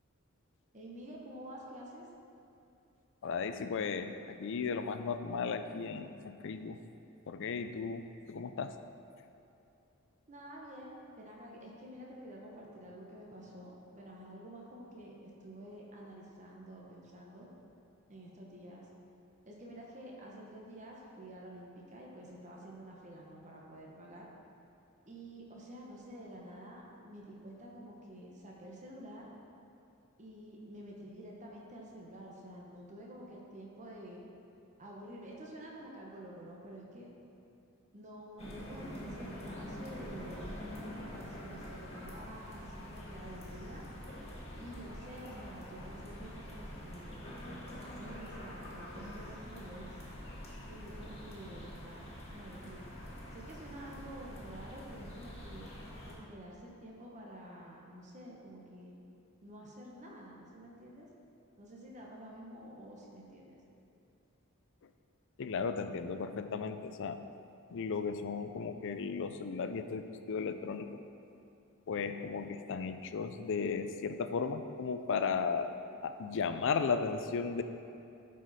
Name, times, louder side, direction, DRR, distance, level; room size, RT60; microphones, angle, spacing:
voice 1, 0.7-2.1 10.3-17.5 18.1-18.9 19.5-24.3 25.0-29.3 30.2-34.2 34.8-37.1 37.9-43.8 44.5-47.2 48.0-50.0 50.7-52.1 52.3-52.9 53.3-55.7 56.0-59.0 59.4-61.1 61.6-63.6, right 1 dB, 35° right, -3 dB, 1.0 m, -49 dB
voice 2, 3.2-6.8 7.3-8.8 65.4-67.2 67.7-70.9 71.9-75.8 76.0-77.6, left 5 dB, 60° left, 9 dB, 0.4 m, -35 dB
sound 1, 38.4-56.1, equal, 30° left, 1.5 m, -46 dB
11.5 x 5.0 x 4.1 m, 2.7 s
head